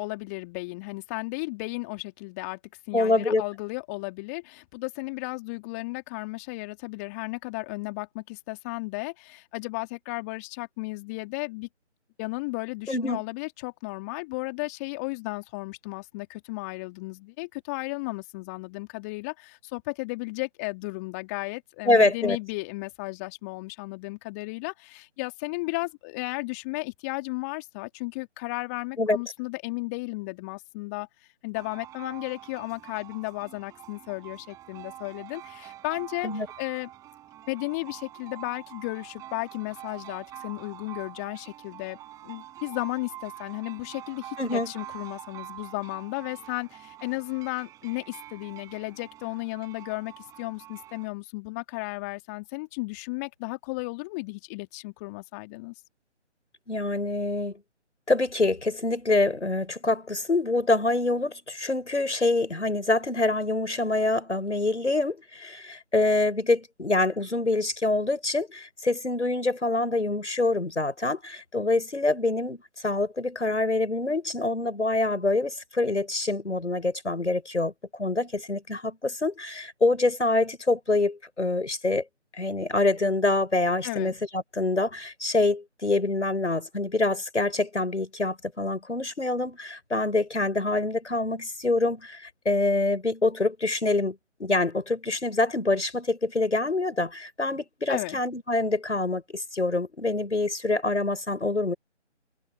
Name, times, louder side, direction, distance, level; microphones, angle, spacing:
voice 1, 0.0-2.6 2.9-11.7 12.2-36.3 36.6-36.9 37.5-42.0 42.2-55.7 83.8-84.1 97.9-98.2, left 26 dB, 15° left, 2.8 m, -34 dB
voice 2, 2.9-3.4 12.9-13.2 21.8-22.4 29.0-29.2 36.2-36.5 44.4-44.7 56.7-57.5 58.1-82.0 82.3-101.7, left 2 dB, 70° left, 6.6 m, -26 dB
sound 1, 31.5-51.1, right 13 dB, 10° right, 7.3 m, -45 dB
figure-of-eight pair, 150°, 36 cm